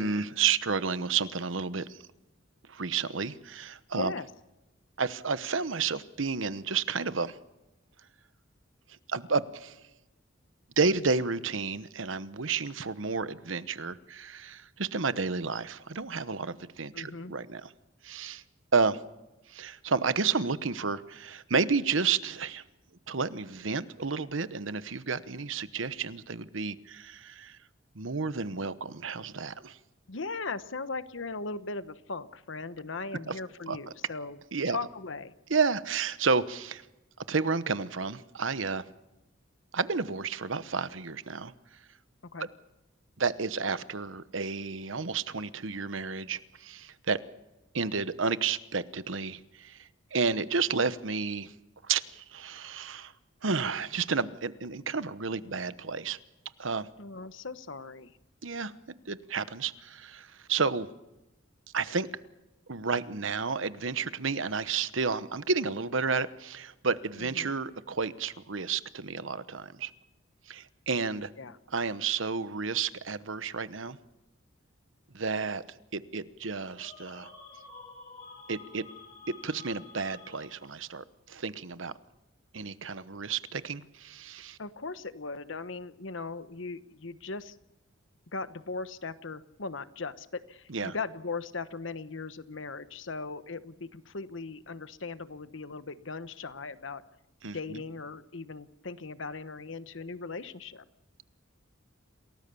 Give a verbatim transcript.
been struggling with something a little bit recently. Um, Yes. I've I've found myself being in just kind of a a, a day-to-day routine, and I'm wishing for more adventure just in my daily life. I don't have a lot of adventure Mhm. right now. Uh, so I'm- I guess I'm looking for maybe just to let me vent a little bit, and then if you've got any suggestions, they would be more than welcomed. How's that? Yeah, sounds like you're in a little bit of a funk, friend, and I am here for you. Fuck. So Yeah. talk away. Yeah. So I'll tell you where I'm coming from. I uh I've been divorced for about five years now. Okay. That is after a almost twenty-two year marriage that ended unexpectedly, and it just left me just in a in, in kind of a really bad place. Uh, Oh, I'm so sorry. yeah, it, it happens. So I think right now adventure to me, and I still I'm, I'm getting a little better at it, but hmm adventure equates risk to me a lot of times, and Yeah. I am so risk adverse right now that it it just uh, it it it puts me in a bad place when I start thinking about any kind of risk taking. Of course it would. I mean, you know, you you just got divorced after, well, not just, but you Yeah, got divorced after many years of marriage. So it would be completely understandable to be a little bit gun shy about hmm dating or even thinking about entering into a new relationship.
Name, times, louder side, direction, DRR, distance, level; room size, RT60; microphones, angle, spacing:
voice 1, 0.0-2.0 2.7-4.1 5.0-7.4 9.1-9.8 10.8-17.7 18.0-18.4 18.7-19.0 19.5-22.6 23.1-27.6 27.9-29.8 33.3-33.4 33.7-33.8 34.5-34.8 35.5-36.8 37.3-38.8 39.7-41.5 43.2-47.2 47.7-51.5 51.8-53.1 53.4-56.2 56.6-56.9 58.4-58.7 59.1-60.9 61.7-62.1 62.7-69.9 70.5-71.3 71.7-74.0 75.1-75.6 75.9-77.3 78.5-78.8 79.4-81.9 82.5-84.6 90.7-91.0 97.4-97.8, right 5 dB, 75° right, 14 dB, 1.1 m, -31 dB
voice 2, 3.9-4.3 16.9-17.3 30.1-34.4 34.7-35.3 42.2-42.5 57.0-58.1 67.2-67.5 71.4-71.6 84.6-87.6 88.3-97.0 97.5-100.8, left 3 dB, 70° left, 13 dB, 1.1 m, -38 dB
sound 1, 76.7-80.9, left 4 dB, 40° left, 5.8 m, -50 dB
28.5 x 19.0 x 7.0 m, 0.99 s
head